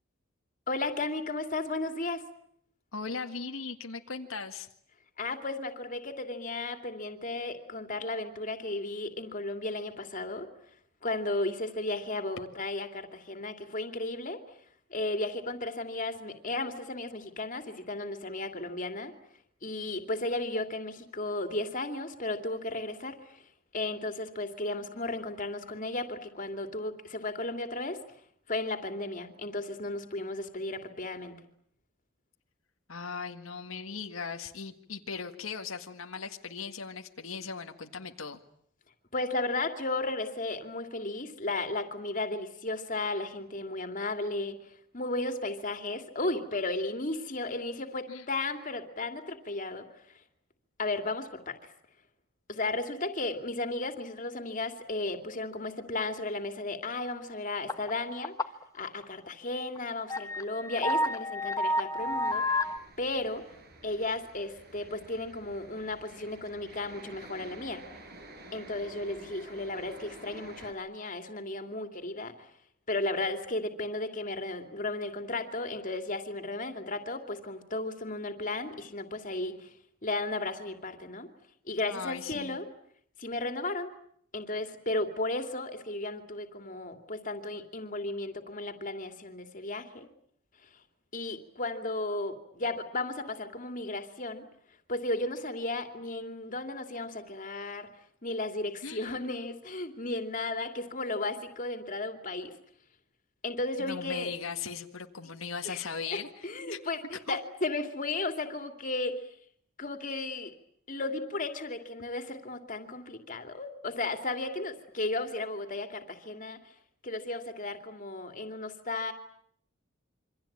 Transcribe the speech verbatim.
Hola Cami, ¿cómo estás? Buenos días. Hola Viri, ¿qué me cuentas? Ah, pues me acordé que te tenía pendiente contar la aventura que viví en Colombia el año pasado, cuando hice este viaje a Bogotá y a Cartagena, que fue increíble. Eh, viajé con tres amigas, me- éramos tres amigas mexicanas visitando a nuestra amiga colombiana y pues ella vivió acá en México diez años, pero tuvo que regresar. Entonces pues queríamos como reencontrarnos con ella porque cuando tuvo, se fue a Colombia otra vez fue en la pandemia, entonces no nos pudimos despedir apropiadamente. Ay, no me digas. ¿Y, y pero qué? O sea, ¿fue una mala experiencia, buena experiencia? Bueno, cuéntame todo. Pues la verdad yo regresé muy feliz, la, la comida deliciosa, la gente muy amable, muy buenos paisajes. Uy, pero el inicio, el inicio fue tan, pero tan atropellado. A ver, vamos por partes. O sea, resulta que mis amigas, mis otras dos amigas, eh, pusieron como este plan sobre la mesa de, ay, vamos a ver a esta Dania, a, a Cartagena, vamos a ir a Colombia. A ellas también les encanta viajar por el mundo, pero ellas, este, pues tienen como una posición económica mucho mejor a la mía. Entonces yo les dije, híjole, la verdad es que extraño mucho a Dania, es una amiga muy querida, pero la verdad es que dependo de que me renueven el contrato, entonces ya si me renuevan el contrato, pues con todo gusto me uno al plan, y si no, pues ahí le dan un abrazo de mi parte, ¿no? Y gracias al Ay, cielo, sí. sí me renovaron. Entonces, pero por eso es que yo ya no tuve como, pues tanto envolvimiento como en la planeación de ese viaje. Y cuando ya vamos a pasar como migración, pues digo, yo no sabía ni en dónde nos íbamos a quedar, ni las direcciones, ni en nada, que es como lo básico de entrada a un país. Entonces yo vi No me que, digas eso, pero ¿cómo no ibas a saber? pues, ¿Cómo? se me fue, o sea, como que, como que lo di por hecho de que no iba a ser como tan complicado. O sea, sabía que, nos, que íbamos a ir a Bogotá y a Cartagena, que nos íbamos a quedar como en un hostal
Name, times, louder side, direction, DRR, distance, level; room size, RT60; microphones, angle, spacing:
voice 1, 0.7-2.2 5.2-10.5 11.0-14.4 14.9-19.1 19.6-23.4 23.7-28.0 28.5-31.4 39.1-49.9 50.8-51.6 52.5-58.3 58.7-62.7 63.0-63.4 63.8-67.8 68.5-72.3 72.9-79.7 80.0-81.3 81.7-82.6 83.2-83.9 84.3-90.1 91.1-94.4 94.9-97.9 98.2-102.5 103.4-104.3 105.7-105.8 106.1-109.1 109.8-110.5 110.9-116.6 117.0-119.1, left 2 dB, 40° left, 6 dB, 2.7 m, -34 dB
voice 2, 2.9-4.7 32.9-38.4 48.1-48.3 81.8-82.6 98.8-99.5 103.8-106.8 107.3-107.4, left 5 dB, 90° left, 5 dB, 1.8 m, -39 dB
sound 1, 57.7-57.9 58.2-58.6 59.0-59.1 59.8-59.9 60.1-62.8, left 1 dB, 15° left, 1.4 m, -29 dB
sound 2, 62.0-70.7, right 1 dB, 50° right, 5.7 m, -50 dB
27.5 x 24.5 x 8.8 m, 0.68 s
head